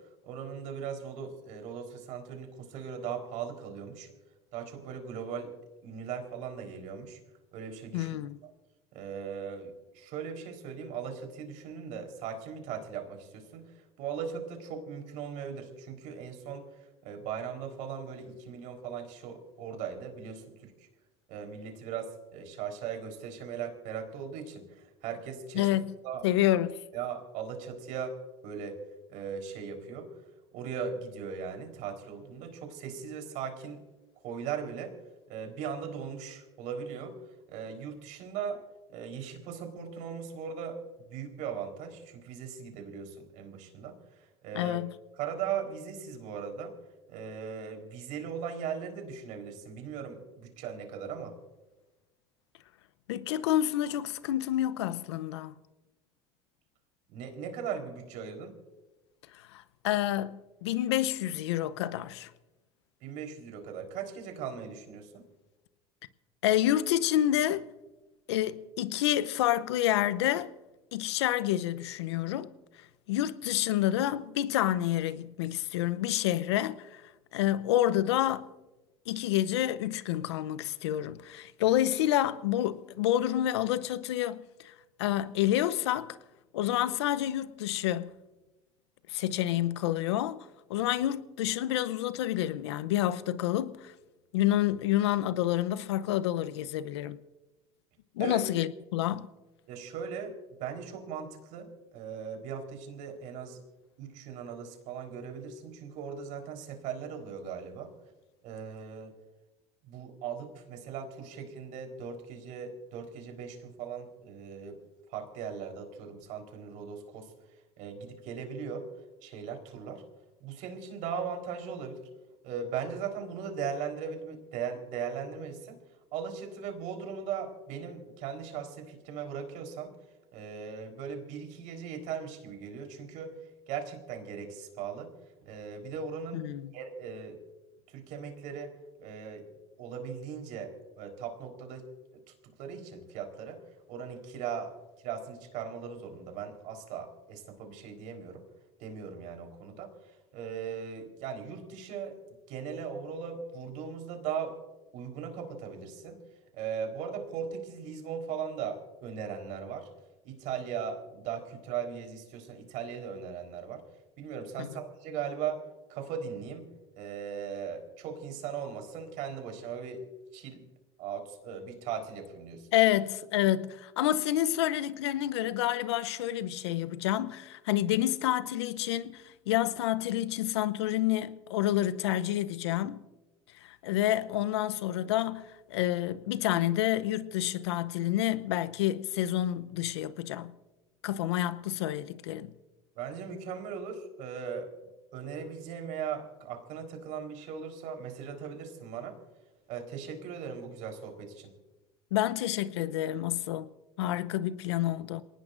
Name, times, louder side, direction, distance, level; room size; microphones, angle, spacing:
voice 1, 0.2-4.1 4.5-5.5 5.8-7.2 7.5-8.1 8.9-13.7 14.0-16.7 17.0-20.7 21.3-25.7 26.0-26.3 26.9-28.2 28.4-28.8 29.1-30.1 30.5-33.8 34.2-34.9 35.3-37.1 37.5-38.6 38.9-40.8 41.1-44.0 44.4-44.8 45.2-46.7 47.1-51.3 57.1-58.5 63.0-65.2 98.2-98.4 99.7-100.3 100.6-103.6 104.0-107.9 108.4-109.1 109.9-114.8 115.1-117.3 117.8-118.9 119.2-120.0 120.4-122.0 122.4-125.8 126.1-129.9 130.3-133.3 133.7-135.1 135.4-136.4 136.7-137.4 137.9-138.7 139.0-139.5 139.8-141.9 142.4-143.6 143.9-144.7 145.0-148.4 148.8-149.9 150.3-152.2 152.5-154.6 154.9-156.2 156.6-159.9 160.2-163.8 164.2-165.6 165.9-166.7 167.0-170.0 170.3-170.6 171.0-172.7 193.0-194.7 195.1-199.2 199.7-201.5, right 7 dB, 65° right, 4.2 m, -38 dB
voice 2, 7.9-8.4 25.5-25.9 26.2-26.8 44.5-44.9 53.1-55.5 59.3-62.3 66.4-67.6 68.3-70.5 70.9-72.5 73.1-77.0 77.3-78.5 79.1-84.7 85.0-86.2 86.5-88.1 89.1-93.9 94.3-97.2 98.2-99.3 136.3-136.7 164.6-164.7 172.7-183.0 183.6-190.5 191.0-192.5 202.1-203.7 204.0-205.2, left 13 dB, 80° left, 0.8 m, -29 dB
28.0 x 19.0 x 2.6 m
hypercardioid pair, 75°, 14 cm